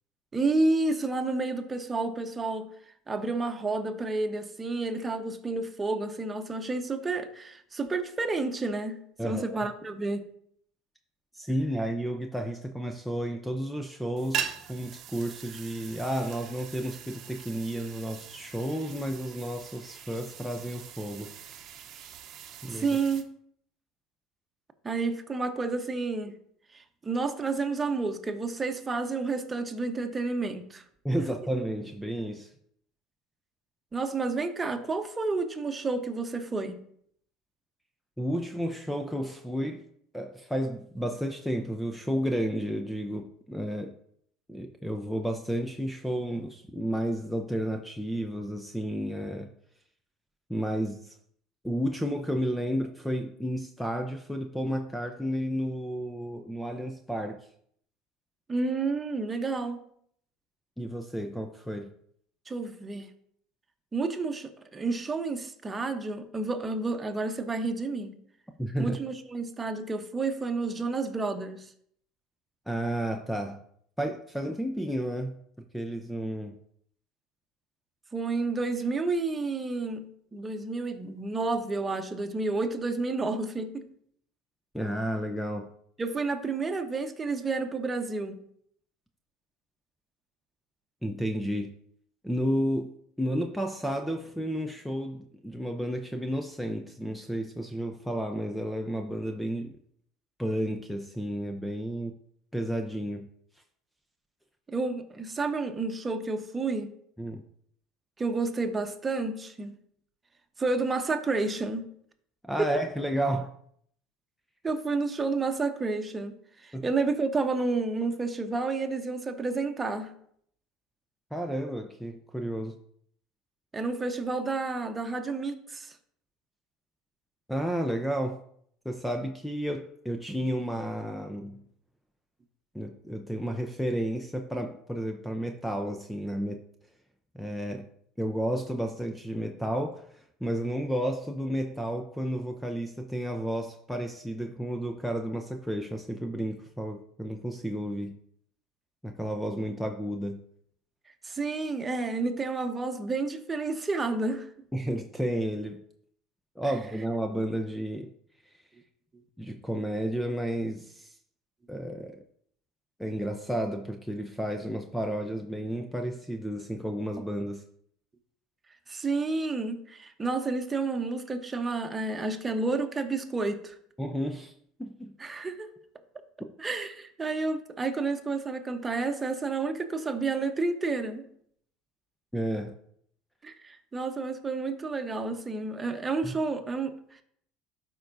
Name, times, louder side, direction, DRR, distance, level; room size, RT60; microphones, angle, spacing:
voice 1, 0.3-2.7 3.1-10.2 22.7-23.2 24.8-26.4 26.7-30.8 33.9-36.8 58.5-59.8 62.5-63.1 63.9-68.1 68.8-71.7 78.1-83.8 86.0-88.4 104.7-106.9 108.2-109.8 110.6-111.9 112.6-112.7 114.6-120.1 123.7-125.9 151.2-154.5 168.9-173.7 175.2-175.7 176.6-181.2 183.4-187.2, right 3 dB, 25° right, 6 dB, 1.0 m, -30 dB
voice 2, 9.2-9.6 11.3-21.3 22.6-22.9 31.0-32.5 38.2-39.8 40.1-43.9 44.5-49.5 50.5-51.1 51.6-57.4 60.8-61.9 68.6-69.0 72.7-73.6 74.0-75.4 75.7-76.6 84.7-85.7 91.0-91.7 92.2-92.9 93.2-99.8 100.4-102.2 102.5-103.3 107.2-107.4 112.4-113.5 116.7-116.9 121.3-122.7 127.5-128.4 128.8-131.6 132.7-136.6 137.3-137.9 138.2-140.1 140.4-148.2 149.0-150.4 154.7-155.8 156.6-158.1 159.4-161.1 161.7-162.2 163.0-167.6 174.0-174.5 174.8-175.1 182.3-182.7 186.2-186.4, equal, 5° left, 5 dB, 0.7 m, -32 dB
sound 1, 14.2-23.2, right 9 dB, 55° right, 0.9 m, -41 dB
12.5 x 4.7 x 2.7 m, 0.66 s
hypercardioid pair, 75°, 0 cm